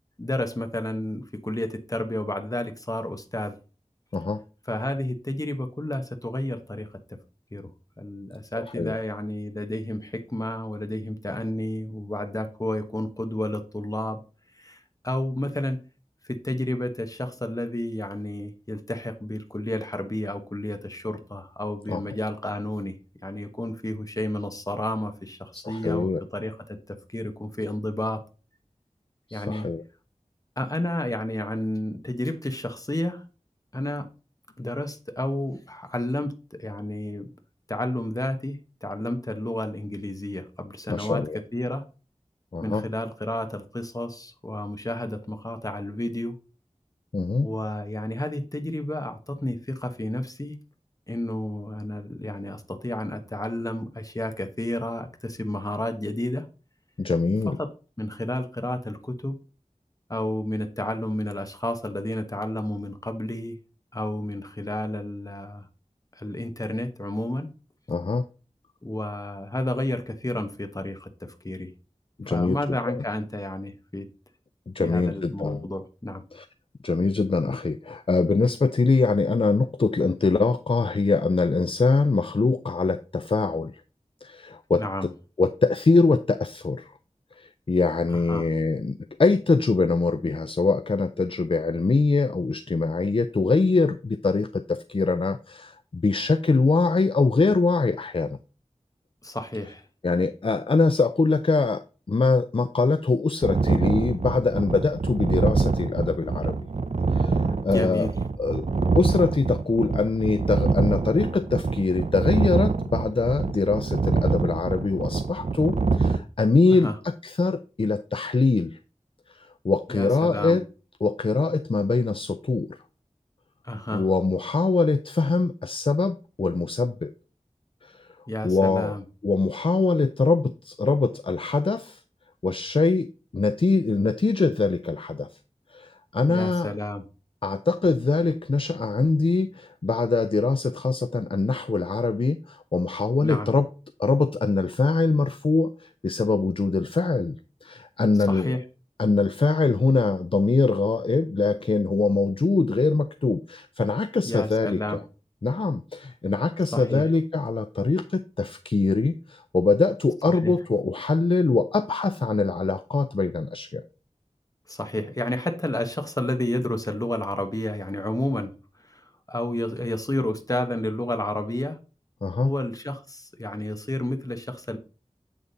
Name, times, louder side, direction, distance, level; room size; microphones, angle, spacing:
voice 1, 0.2-3.6 4.7-7.2 7.5-7.7 8.0-14.2 14.6-15.8 16.2-22.9 23.2-28.2 29.3-29.7 30.6-33.2 33.7-34.1 34.6-37.3 37.7-41.2 41.5-41.8 42.6-46.3 47.4-50.6 51.1-56.5 57.6-57.7 58.0-59.4 60.1-63.6 63.9-65.7 66.1-67.5 68.8-71.7 72.3-74.1 74.8-76.2 84.7-85.1 88.1-88.5 99.2-99.8 107.6-108.1 116.7-117.0 119.9-120.6 123.6-124.1 128.3-129.0 136.3-137.0 143.2-143.5 148.3-148.6 154.2-155.0 156.7-157.0 160.4-160.5 164.7-168.5 168.8-171.8 172.4-174.8, left 1 dB, 30° left, 1.1 m, -31 dB
voice 2, 25.5-26.2 29.3-29.8 40.9-41.4 42.5-42.8 47.1-47.5 57.0-57.6 67.9-68.3 72.2-72.6 72.9-73.0 74.7-75.7 76.3-76.5 76.8-83.7 84.2-85.1 85.4-86.9 87.4-98.4 100.0-106.6 107.1-108.1 108.4-108.7 108.9-118.8 119.3-120.6 121.0-122.7 123.9-127.1 127.8-128.1 128.4-128.9 129.2-132.0 132.4-135.3 135.7-136.7 137.4-143.7 144.0-147.4 147.6-148.6 149.0-155.0 155.4-163.8 172.2-172.5, left 3 dB, 45° left, 0.4 m, -23 dB
sound 1, 103.4-116.2, right 4 dB, 60° right, 0.5 m, -25 dB
8.3 x 3.6 x 4.0 m
wide cardioid pair, 40°, 12 cm